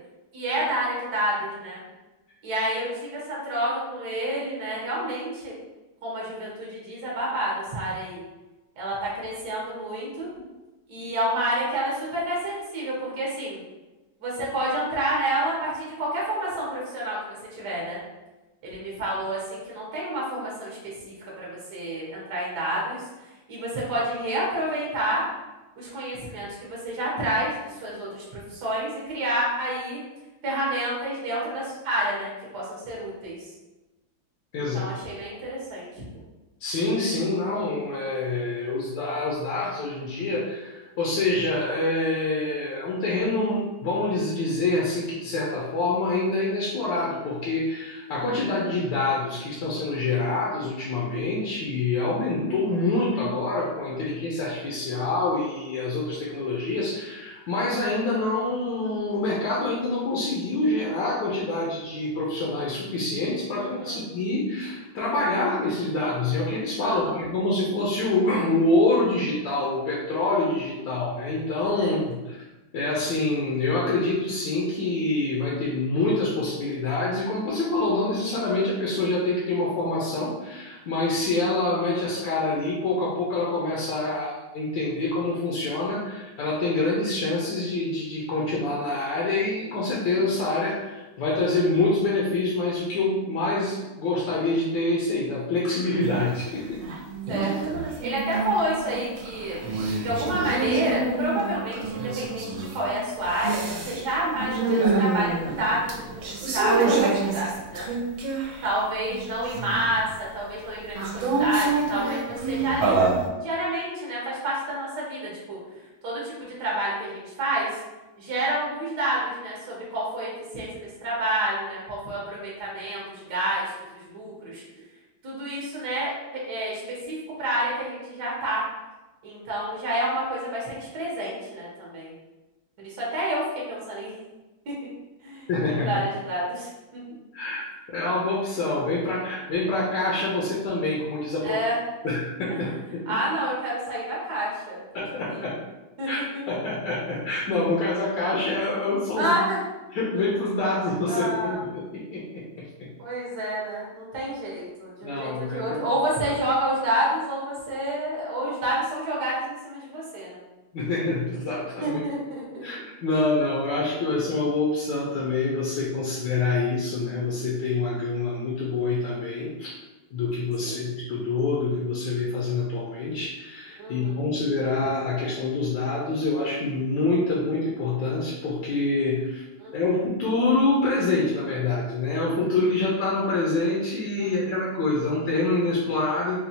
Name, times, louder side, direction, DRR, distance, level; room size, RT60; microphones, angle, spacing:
voice 1, 0.3-1.8 2.4-5.5 6.0-8.2 8.8-10.3 10.9-13.6 14.2-18.0 18.6-20.8 21.4-23.0 23.5-25.2 25.8-30.0 30.4-33.4 34.6-35.9 53.9-54.0 63.6-64.0 66.8-67.1 71.8-72.0 86.0-86.1 89.6-89.7 97.3-97.6 98.0-99.6 100.0-107.9 108.6-113.1 113.3-117.7 118.2-124.6 125.2-128.6 129.2-132.1 132.8-133.4 133.7-134.1 134.7-134.8 135.2-137.0 141.4-141.8 142.5-142.7 143.1-145.4 146.0-146.1 149.2-149.6 151.1-151.6 153.0-160.4 161.8-162.7 170.6-170.8 173.8-174.2 179.6-179.9 184.2-184.5, right 1 dB, 60° right, -4 dB, 1.3 m, -29 dB
voice 2, 34.5-34.9 36.6-72.4 72.7-96.8 135.5-136.0 137.3-141.6 142.0-143.0 144.9-145.6 146.0-149.3 149.9-152.4 152.8-152.9 155.0-155.8 160.7-162.0 162.6-169.7 170.1-179.4 179.7-186.4, left 2 dB, 70° left, -5 dB, 1.2 m, -26 dB
sound 1, 96.0-96.5 96.8-108.7 109.1-110.1 111.0-113.3, right 3 dB, 80° right, 1.5 m, -27 dB
4.3 x 2.3 x 2.7 m, 1.1 s
omnidirectional pair, 2.3 m